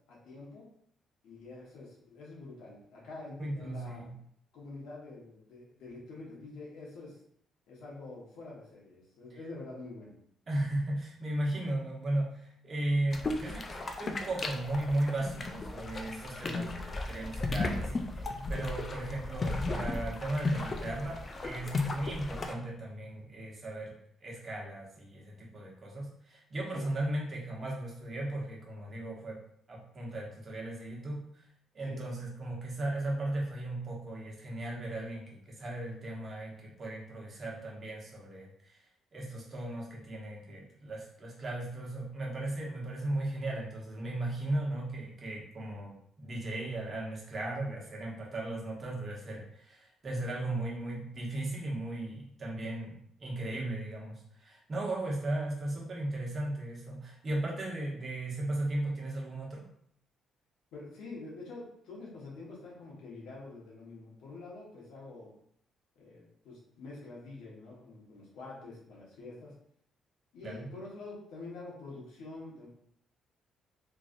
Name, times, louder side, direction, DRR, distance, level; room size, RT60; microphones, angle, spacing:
voice 1, 0.1-0.7 1.2-4.1 4.5-7.1 7.7-10.1 26.7-26.9 31.9-32.0 60.7-65.3 66.0-69.5 70.3-72.7, left 3 dB, 85° left, -4 dB, 1.1 m, -46 dB
voice 2, 3.4-4.1 10.5-24.0 24.2-29.4 29.7-31.2 31.7-38.8 39.1-59.7 70.4-70.7, right 1 dB, 40° right, -3 dB, 1.1 m, -36 dB
sound 1, 13.1-22.5, left 2 dB, 40° left, 0.4 m, -35 dB
3.2 x 2.4 x 2.5 m, 0.67 s
cardioid pair, 90°, 0 cm